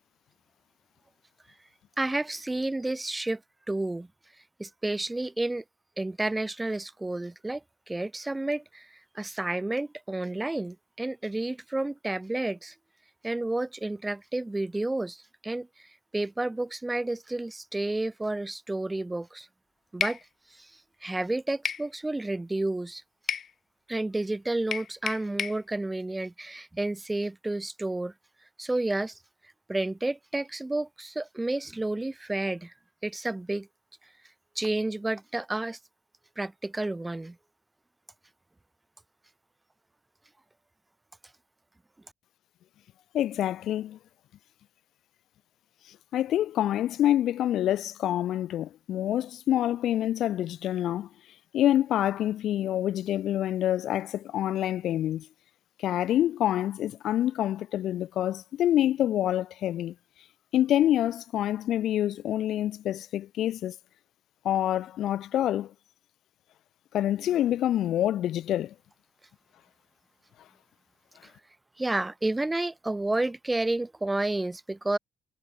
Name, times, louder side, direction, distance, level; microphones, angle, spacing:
voice 1, 2.0-3.4 3.7-4.1 4.6-5.6 6.0-12.7 13.2-19.5 19.9-20.2 20.5-20.7 21.0-23.0 23.9-28.1 28.6-29.2 29.7-32.7 33.0-33.7 34.5-35.8 36.4-37.4 71.2-71.3 71.8-75.0, right 2 dB, 15° right, 4.5 m, -31 dB
sound 1, 20.0-20.2 21.7-21.9 23.3-23.5 24.7-25.6, left 7 dB, 60° left, 3.9 m, -31 dB
voice 2, 43.1-44.0 46.1-51.1 51.5-55.3 55.8-59.9 60.5-63.7 64.4-65.7 66.9-68.7, left 12 dB, 90° left, 2.4 m, -26 dB
cardioid pair, 100°, 0 cm